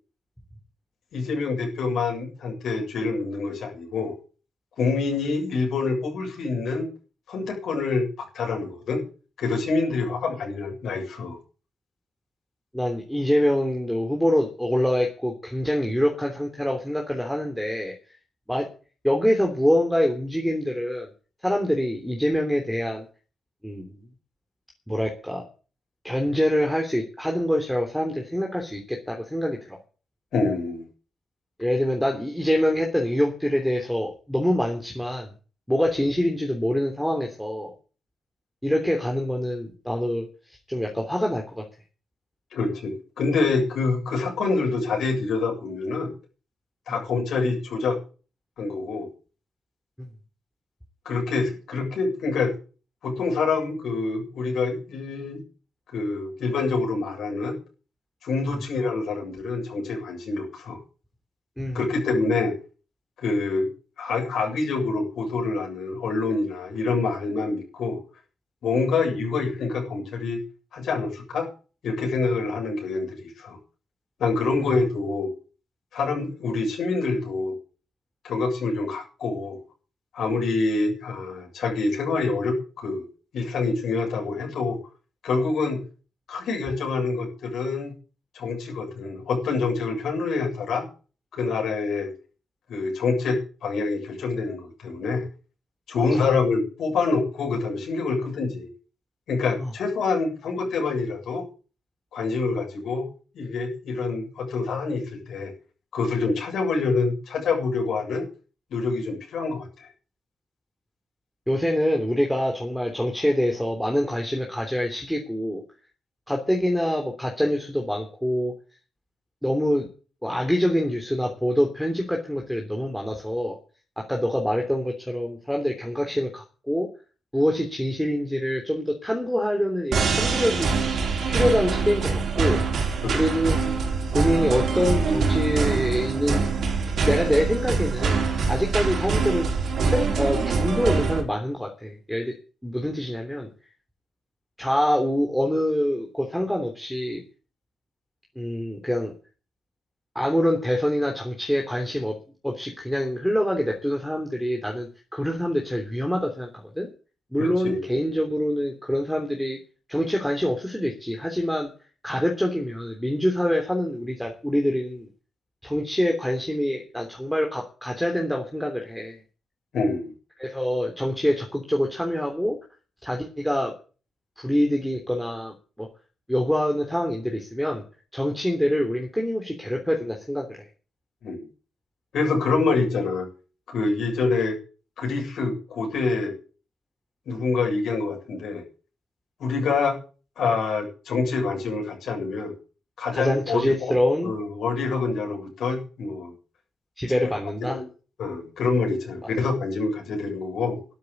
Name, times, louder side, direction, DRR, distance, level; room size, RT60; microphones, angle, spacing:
voice 1, 1.1-4.2 4.8-6.9 7.3-9.0 9.4-11.4 30.3-30.8 42.5-46.1 46.9-48.0 48.6-49.1 51.0-52.5 53.0-55.4 55.9-57.6 58.2-60.8 61.7-62.5 63.2-63.7 64.0-68.0 68.6-70.4 70.7-71.5 71.8-73.6 74.2-75.3 75.9-77.5 78.2-79.6 80.1-83.0 83.3-84.8 85.2-85.8 86.3-87.9 88.3-90.8 91.3-92.1 92.7-95.2 95.9-98.7 99.3-101.4 102.1-103.1 103.3-105.5 105.9-108.2 108.7-109.9 133.0-133.1 157.4-157.8 169.7-170.1 181.2-181.5 182.1-183.3 183.7-184.6 185.0-186.3 187.3-188.6 189.4-190.0 190.4-192.5 193.0-193.9 194.2-196.3 197.1-197.2 197.7-197.9 198.2-200.8, left 4 dB, 80° left, 0 dB, 7.8 m, -26 dB
voice 2, 12.7-17.9 18.5-18.7 19.0-21.1 21.4-23.0 23.6-24.0 24.9-25.4 26.0-29.8 31.6-35.3 35.7-37.7 38.6-40.3 40.7-41.6 50.0-50.1 58.5-58.6 61.6-61.8 99.6-99.7 111.5-115.6 116.3-118.5 119.4-119.9 120.2-123.6 124.1-126.9 127.3-130.7 131.3-132.6 133.1-133.6 134.1-136.4 137.0-139.5 139.9-142.3 142.6-143.5 144.6-147.2 148.3-149.1 150.1-152.2 152.4-156.5 156.7-156.9 157.3-159.6 159.9-161.7 162.0-165.1 165.6-169.2 170.4-172.6 173.0-173.7 174.4-175.9 176.3-177.8 178.1-180.7 193.1-194.3 197.0-197.8 199.2-199.3, equal, ahead, 0 dB, 3.3 m, -25 dB
sound 1, 129.9-141.2, right 4 dB, 70° right, 4.4 m, -24 dB
12.5 x 9.6 x 8.6 m, 0.37 s
cardioid pair, 100°, 0 cm